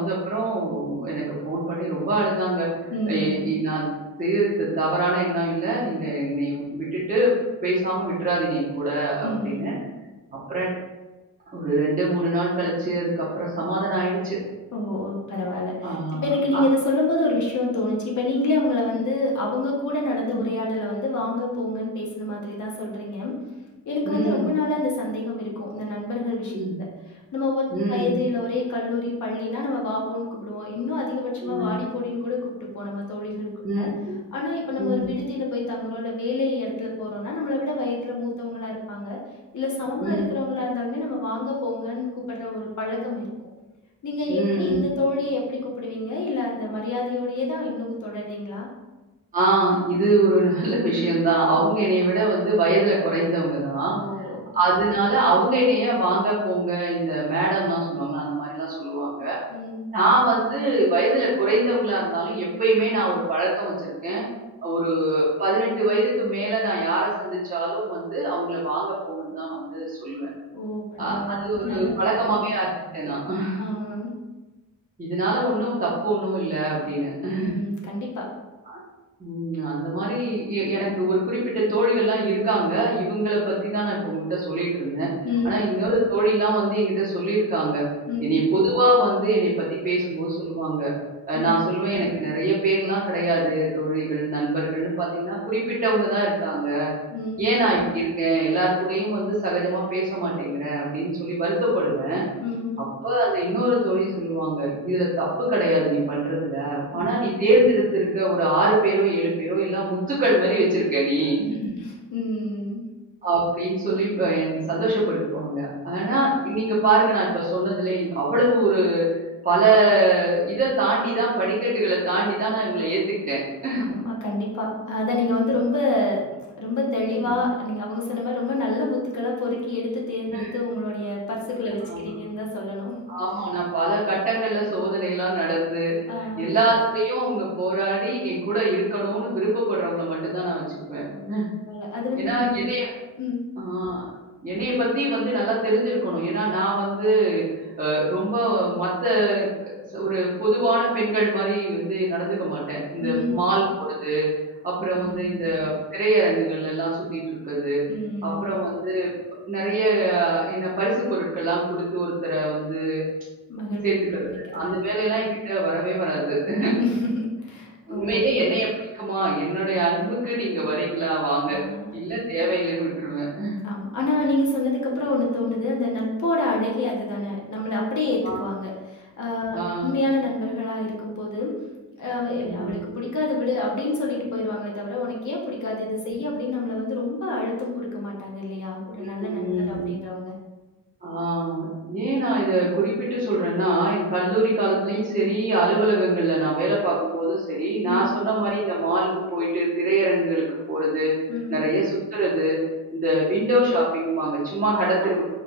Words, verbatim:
அதுக்கப்புறம் எனக்கு ஃபோன் பண்ணி ரொம்ப அழுதாங்க. எ ம். இ நான் செய்றது தவறான எண்ணம் இல்ல. நீங்க என்னைய விட்டுட்டு பேசாம விட்டுறாதீங்க என் கூட ம். அப்படின்னு. அப்புறம் ஒரு ரெண்டு, மூணு நாள் கழிச்சு அதுக்கப்புறம் சமாதானம் ஆயிடுச்சு. ஓ! பரவால்ல. ஆ, இப்ப எனக்கு அ நீங்க இத சொல்லும்போது ஒரு விஷயம் தோணுச்சு. இப்ப நீங்களே அவங்கள வந்து அவங்க கூட நடந்த உரையாடல வந்து வாங்க, போங்கன்னு பேசுன மாதிரி தான் சொல்றீங்க. எனக்கு வந்து ரொம்ப ம், நாளா அந்த சந்தேகம் இருக்கும். இந்த நண்பர்கள் ம், விஷயத்துல. நம்ம ஒரே வயது, ம், இல்ல ஒரே கல்லூரி, பள்ளினா நம்ம வா, போன்னு கூப்பிடுவோம். இன்னும் அதிகபட்சமா ம், வாடி, போடின்னு கூட கூப்பிட்டுப்போம் நம்ம தோழிகளுக்குள்ள. ம், ஆனா, இப்ப நம்ம ஒரு ம், விடுதியில போய் தங்குறோம், இல்ல வேலை இடத்துல போறோம்னா, நம்மள விட வயதுல மூத்தவங்களா இருப்பாங்க. இல்ல சமமா ம், இருக்கிறவங்களா இருந்தாலுமே நம்ம வாங்க, போங்கன்னு கூப்பிடுற ஒரு பழக்கம் இருக்கும். நீங்க எப்படி ம். இந்த தோழிய எப்படி கூப்பிடுவீங்க? இல்ல அந்த மரியாதையோடயே தான் இன்னும் தொடர்றீங்களா? ஆ இது ஒரு நல்ல விஷயம் தான். அவங்க என்னைய விட வந்து வயதுல குறைந்தவங்க தான். ஓ! அதனால அவங்க என்னைய வாங்க, போங்க இந்த மேடம்லாம் சொல்லுவாங்கல்ல, அந்த மாரிலாம் சொல்லுவாங்க. ம். நான் வந்து வயதுல குறைந்தவங்களா இருந்தாலும் எப்பயுமே நான் ஒரு பழக்கம் வச்சிருக்கேன். ஒரு பதினெட்டு வயதுக்கு மேல நான் யார சந்திச்சாலும் வந்து அவங்கள வாங்க, போங்கன்னு தான் வந்து சொல்லுவேன். ஓ! அ பரவால்ல. அது ரொம்ப ஒரு நல்ல பழக்கம். பழக்கமாவே ஆக்கிக்கிட்டேன் நான். ஆ. இதனால ஒண்ணும் தப்பு ஒண்ணும் இல்ல அப்படின்னு. ம். கண்டிப்பா. ம். அந்த மாரி எ எனக்கு ஒரு குறிப்பிட்ட தோழிகள்லாம் இருக்காங்க. இவங்கள பத்தி தான் நான் இப்ப உங்ககிட்ட சொல்லிட்டு இருந்தேன். ம். ஆனா இன்னொரு தோழிலாம் வந்து என்கிட்ட சொல்லியிருக்காங்க. ம். என்னைய பொதுவா வந்து என்னைய பத்தி பேசும்போது சொல்லுவாங்க. அ ம். நான் சொல்லுவேன் எனக்கு நெறைய பேர்லாம் கிடையாது. தோழிகள், நண்பர்கள்னு பார்த்தீங்கன்னா, குறிப்பிட்டவங்க தான் இருக்காங்க. ம். ஏன் நான் இப்படி இருக்கேன்? எல்லார் கூடயும் வந்து சகஜமா பேச மாட்டேங்கிறேன் அப்படின்னு சொல்லி வருத்தப்படுவேன். ம். அப்ப அந்த இன்னொரு தோழி சொல்லுவாங்க, "இதுல தப்பு கிடையாது நீ பண்றதுல. ஆனா நீ தேர்ந்தெடுத்திருக்க ஒரு ஆறு பேரோ, ஏழு பேரோ எல்லாம் முத்துக்கள் மாரி வச்சிருக்க நீ." ம். அப்படின்னு சொல்லி ப என்ன சந்தோஷப்படுத்துவாங்க. ஆனா நீங்க பாருங்க நான் இப்ப சொன்னதிலே அவ்வளவு ஒரு பல இத தாண்டி தான் படிக்கட்டுகள தாண்டி தான் நான் இவங்கள ஏத்துக்கிட்டேன். ஆமா, கண்டிப்பா. அத நீங்க வந்து ரொம்ப ரொம்ப தெளிவா நீங்க அவங்க சொன்ன மாரி ரொம்ப நல்ல முத்துக்களா பொறுக்கி எடுத்து தேர்ந்தெடுத்து உங்களுடைய பர்சுக்குள்ள ஆமா. வச்சுக்கிறீங்கன்னு தான் சொல்லணும். ஆமா. நான் பல கட்டங்கள்ல சோதனைலாம் நடந்து, ஆ. எல்லாத்துலயும் அவங்க போராடி என் கூட இருக்கணும்னு விருப்பப்படுறவங்கள மட்டும் தான் நான் வச்சுக்குவேன். பரவால்ல. அது வந்து ஏன்னா என்னைய ம். ஆ என்னைய பத்தி வந்து நல்லா தெரிஞ்சிருக்கணும். ஏன்னா நான் வந்து அ ரொம்ப மத்த ஸ் ஒரு பொதுவான பெண்கள் மாரி வந்து நடந்துக்க மாட்டேன். இந்த ம். மால் போறது, அப்புறம் வந்து இந்த திரையரங்குகள்லாம் சுத்திட்டு இருக்கது, ம். அப்புறம் வந்து நெறைய என்ன பரிசு பொருட்கள்லாம் குடுத்து ஒருத்தர வந்து சேர்த்துக்கிறது. மகிழ்விக்கிறது. அந்த வேலையெல்லாம் என்கிட்ட வரவே வராது. ஓ! உண்மையிலே என்னைய பிடிக்குமா? என்னுடைய அன்புக்கு நீங்க வரீங்களா? வாங்க. ஆ. இல்ல தேவையில்லன்னு விட்டுருவேன். ஆமா. ஆனா நீங்க சொன்னதுக்கப்புறம் ஒண்ணு தோணுது. அந்த நட்போட அழகே அதுதானே. நம்மள அப்படியே ஆ, ஏத்துக்குவாங்க. ஆ ஆ, உண்மையான நண்பர்களா இருக்கும்போது, அவ ம், "அவளுக்கு பிடிக்காது விடு" அப்படின்னு சொல்லிட்டு போயிருவாங்களே தவிர, "உனக்கு ஏன் பிடிக்காது? இத செய்" அப்படின்னு நம்மள வந்து ரொம்ப அழுத்தம் குடுக்க மாட்டாங்க இல்லையா? ஒரு நல்ல நண்பர் ம். அப்படின்றவங்க. ஆ ஏன் நான் இத குறிப்பிட்டு சொல்றேன்னா, என் கல்லூரி காலத்துலயும் சரி, அலுவலகங்கள்ல நான் வேலை பார்க்கும்போதும் சரி, ம், நான் சொன்ன மாரி இந்த மாலுக்கு போயிட்டு திரையரங்குகளுக்கு போறது, ம். நெறைய சுத்துறது, இந்த விண்டோ ஷாப்பிங்பாங்க. சும்மா கடை தெருவுல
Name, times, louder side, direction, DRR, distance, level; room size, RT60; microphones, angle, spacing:
voice 1, 0.0-2.7 3.1-3.9 4.2-7.3 7.6-9.7 10.5-10.7 11.5-14.4 15.8-16.6 20.3-20.4 24.0-24.4 26.5-26.7 27.7-28.2 31.4-31.7 33.6-33.8 34.8-35.1 40.0-40.3 44.3-44.9 49.3-59.4 59.9-64.2 64.6-70.3 71.0-73.6 75.0-77.5 78.7-78.8 79.2-85.1 85.4-87.8 88.2-90.9 91.3-96.9 97.4-102.2 103.0-111.7 113.2-119.1 119.4-123.9 127.2-127.3 130.3-130.5 131.9-132.1 133.1-136.0 136.4-141.5 142.2-142.9 143.6-144.0 144.4-147.5 147.8-149.5 149.9-154.3 154.6-157.8 158.2-159.1 159.5-163.0 163.8-166.7 167.9-168.7 168.9-171.6 171.9-173.6 178.2-178.4 179.5-180.0 182.4-182.9 189.0-189.9 191.0-201.2 201.5-202.6 202.9-205.2, right 2 dB, 25° right, -7 dB, 1.0 m, -23 dB
voice 2, 2.9-3.5 9.2-9.7 14.7-23.4 23.8-26.9 27.3-27.6 27.9-33.5 33.8-33.9 34.3-39.2 39.5-43.2 44.0-48.7 53.9-54.4 59.5-59.8 70.5-71.9 72.3-72.4 73.6-74.1 76.8-76.9 77.4-78.3 85.2-85.5 88.1-88.3 91.3-91.5 97.1-97.4 102.4-102.8 106.9-107.1 111.8-112.8 123.8-126.2 126.6-133.0 136.1-136.5 141.1-141.3 141.7-142.6 143.2-143.4 153.0-153.3 154.8-155.3 157.9-158.4 163.5-164.7 166.6-168.2 171.5-171.9 173.6-181.6 182.0-190.3 197.8-198.1 201.3-201.6 204.7-205.1, left 2 dB, 55° left, -2 dB, 1.0 m, -27 dB
4.4 x 3.6 x 2.3 m, 1.1 s
wide cardioid pair, 175°, 35 cm